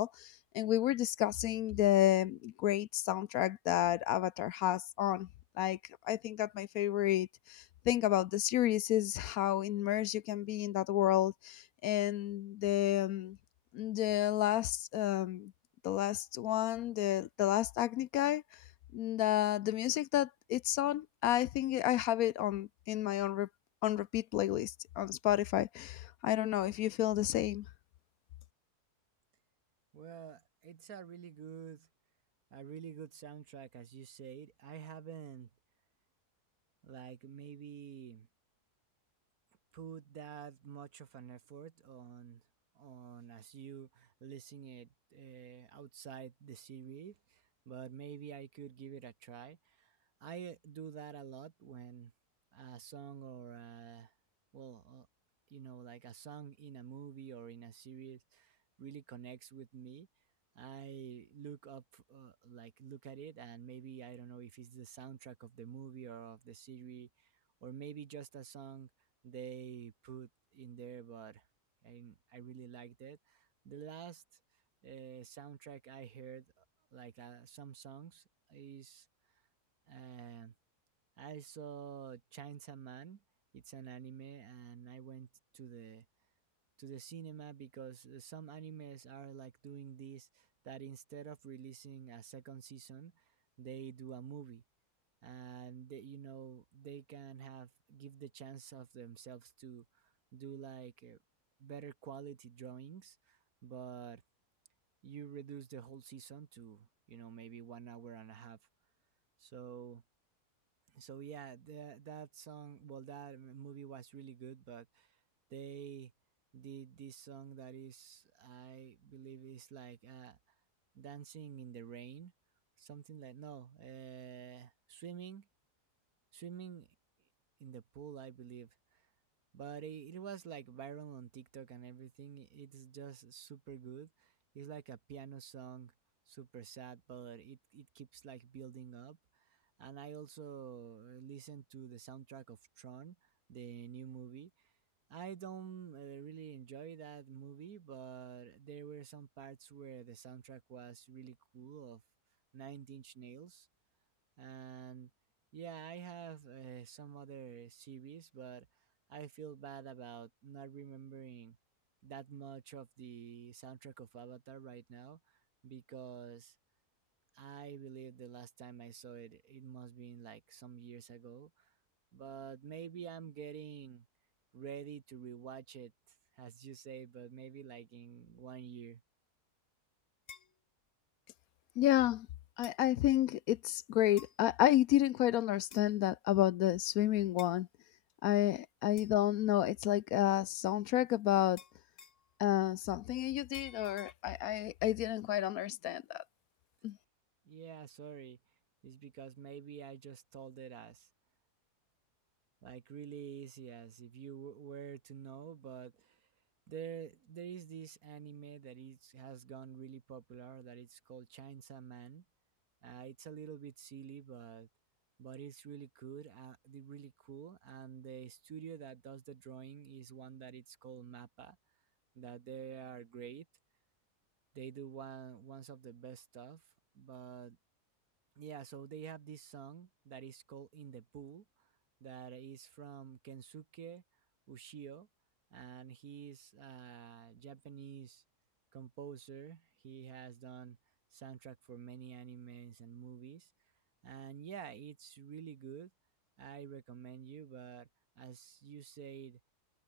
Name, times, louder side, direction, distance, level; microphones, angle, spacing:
voice 1, 0.0-5.3 5.6-5.8 6.0-13.4 13.7-15.5 15.8-18.4 18.9-23.5 23.8-27.7 181.8-182.3 182.6-187.7 188.2-191.6 192.4-196.2 196.8-197.0, left 13 dB, 70° left, 1.0 m, -31 dB
voice 2, 29.9-31.9 32.5-35.5 36.8-38.3 39.7-42.4 42.7-52.1 52.5-54.1 54.5-55.1 55.5-60.1 60.5-67.3 67.6-68.9 69.2-71.4 71.8-74.2 74.8-76.6 76.9-79.1 79.9-80.5 81.2-83.2 83.5-85.3 85.5-86.0 86.8-93.2 93.6-94.6 95.2-100.0 100.3-101.2 101.6-104.2 105.0-108.6 109.4-110.0 110.9-115.2 115.5-116.1 116.5-120.4 120.9-122.3 122.8-125.5 126.3-126.9 127.6-129.1 129.5-135.9 136.3-144.7 145.1-152.0 152.5-153.7 154.4-155.1 155.5-158.7 159.1-161.6 162.0-166.6 167.3-171.7 172.1-174.1 174.5-179.0 197.4-198.4 198.8-201.1 202.6-206.3 206.7-212.2 212.8-214.7 215.2-221.6 222.1-223.5 224.5-226.7 226.9-227.6 228.4-231.7 232.0-234.0 234.5-235.1 235.5-238.2 238.7-240.8 241.1-243.5 244.0-245.9 246.4-247.9 248.2-249.4, right 8 dB, 65° right, 1.6 m, -49 dB
sound 1, 180.3-180.5 181.6-181.7 182.6-182.8 184.2-184.4 185.7-186.0 187.4-187.6 189.0-189.2 191.6-192.3 193.5-194.1, left 6 dB, 50° left, 1.9 m, -53 dB
omnidirectional pair, 1.7 m